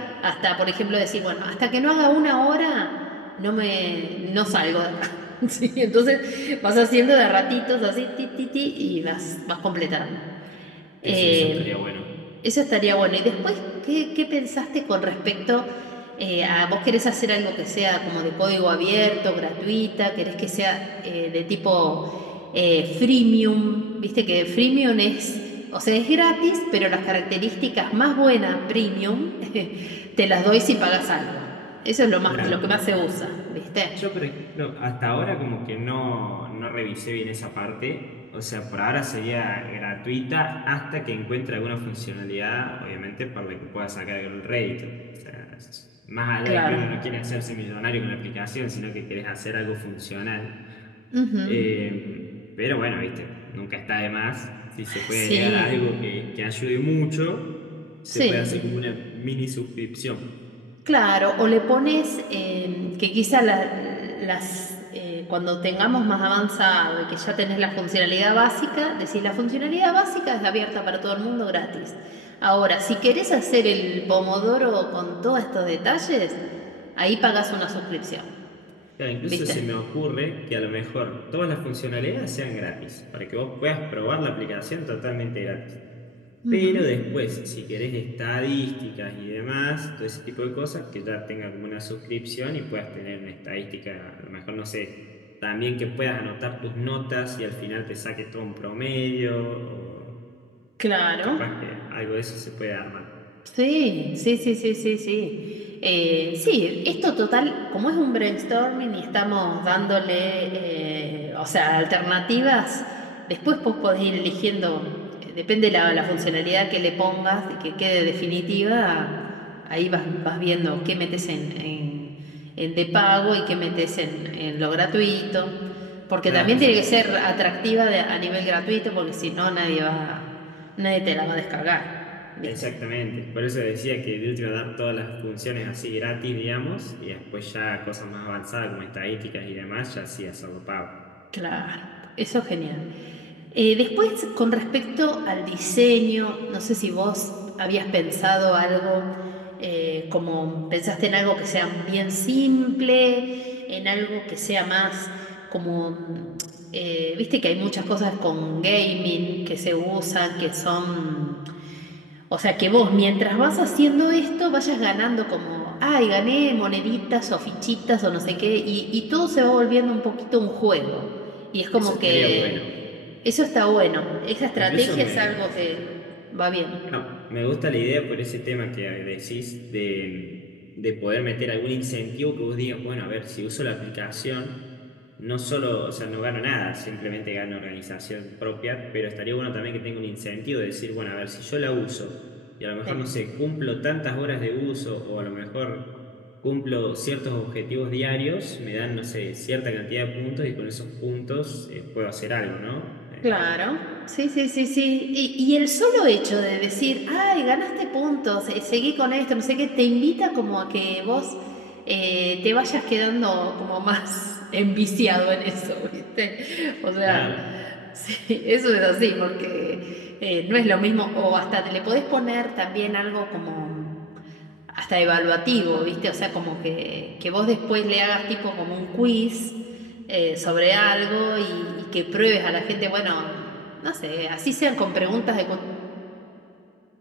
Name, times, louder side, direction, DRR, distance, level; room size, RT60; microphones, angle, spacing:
voice 1, 0.2-2.9 3.4-5.1 5.4-10.2 11.0-11.8 12.4-13.6 13.9-15.8 16.2-25.3 25.7-31.5 31.8-33.9 46.5-46.8 51.1-51.6 54.9-55.7 58.1-58.5 60.9-64.7 64.9-76.3 77.0-78.3 79.3-79.6 86.4-86.8 100.8-101.4 103.5-105.3 105.8-112.8 113.3-114.9 115.3-119.1 119.7-122.1 122.6-125.5 126.1-130.3 130.8-131.9 132.4-132.5 141.3-141.8 142.2-143.2 143.5-147.3 147.6-149.0 149.6-155.0 155.5-156.4 156.7-161.4 161.7-161.9 162.3-171.0 171.5-172.5 173.2-175.9 176.3-176.8 192.9-193.0 203.2-203.8 204.1-211.3 211.9-217.3 218.0-223.9 224.7-229.4 230.1-233.5 233.8-235.6, right 1 dB, 40° right, 3 dB, 1.7 m, -22 dB
voice 2, 11.0-12.1 32.3-32.6 34.0-38.0 38.3-44.9 45.3-50.8 51.5-52.3 52.6-54.4 54.8-57.5 58.0-60.3 79.0-85.6 86.5-94.9 95.4-100.1 101.2-103.1 126.3-126.8 132.4-140.9 171.8-172.7 174.5-175.4 176.9-180.4 180.8-184.5 185.2-192.1 192.6-195.9 196.4-203.3 217.0-217.4, left 2 dB, 55° left, 8 dB, 1.1 m, -28 dB
28.5 x 22.0 x 7.9 m, 2.7 s
head